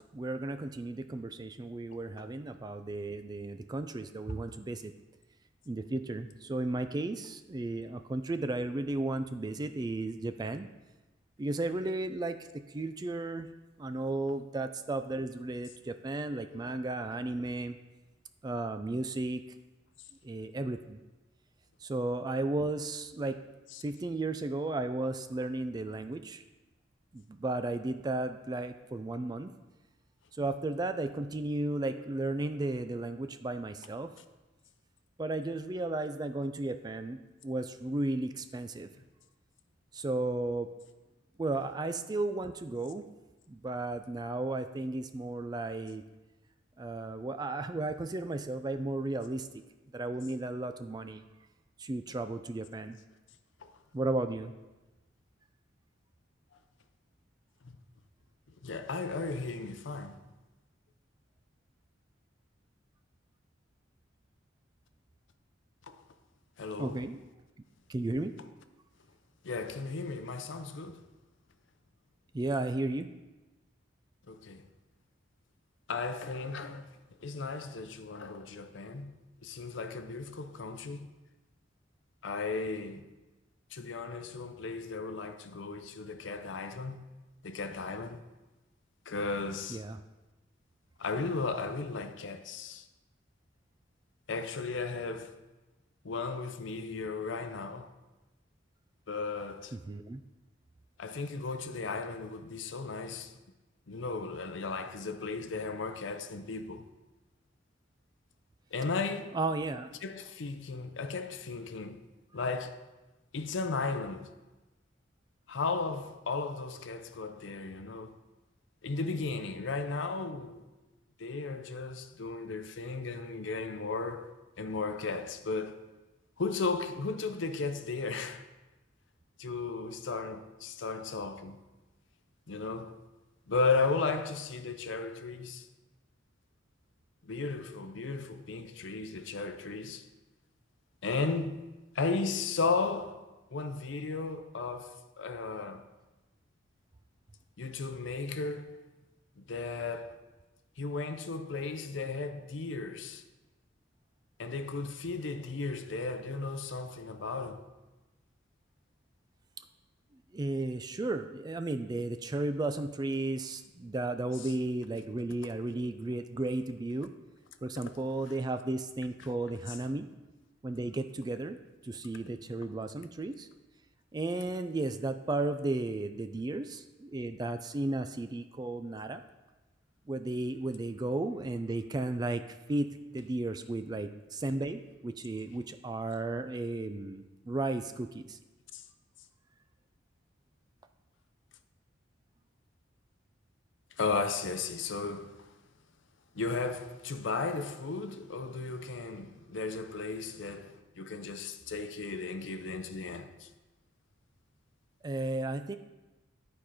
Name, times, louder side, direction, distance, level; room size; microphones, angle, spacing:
voice 1, 0.1-4.9 5.7-10.7 11.4-13.5 13.8-17.8 18.4-19.4 20.2-21.0 21.8-23.4 23.8-26.4 27.1-29.5 30.3-34.1 35.2-38.9 39.9-40.7 41.4-43.0 43.5-46.0 46.8-49.5 49.9-51.2 51.8-53.0 53.9-54.5 66.8-67.2 67.9-68.3 72.3-73.1 89.7-90.0 99.7-100.2 109.3-109.9 160.3-167.1 167.6-170.1 170.6-171.6 171.8-173.5 174.1-179.2 180.1-188.4 205.0-205.8, right 2 dB, 20° right, 0.3 m, -34 dB
voice 2, 58.6-60.2 65.9-66.0 66.6-67.0 69.4-71.0 74.3-74.7 75.9-76.9 77.2-79.1 79.4-81.1 82.2-83.0 83.7-87.0 87.4-88.2 89.1-89.8 91.0-92.8 94.3-95.3 96.0-97.9 99.1-99.7 101.0-103.3 103.9-106.9 108.7-109.4 110.0-112.0 112.3-112.8 113.3-114.3 115.5-118.1 118.8-120.6 121.2-124.3 124.6-125.8 126.4-128.4 129.4-131.6 132.5-133.0 133.5-135.7 137.2-140.0 141.0-141.6 141.9-143.2 143.5-145.8 147.6-148.8 149.4-150.2 150.8-153.2 154.4-157.6 164.4-164.5 169.2-169.3 188.7-188.8 194.0-195.4 196.3-203.5, left 4 dB, 75° left, 0.6 m, -35 dB
11.5 x 4.4 x 4.9 m
head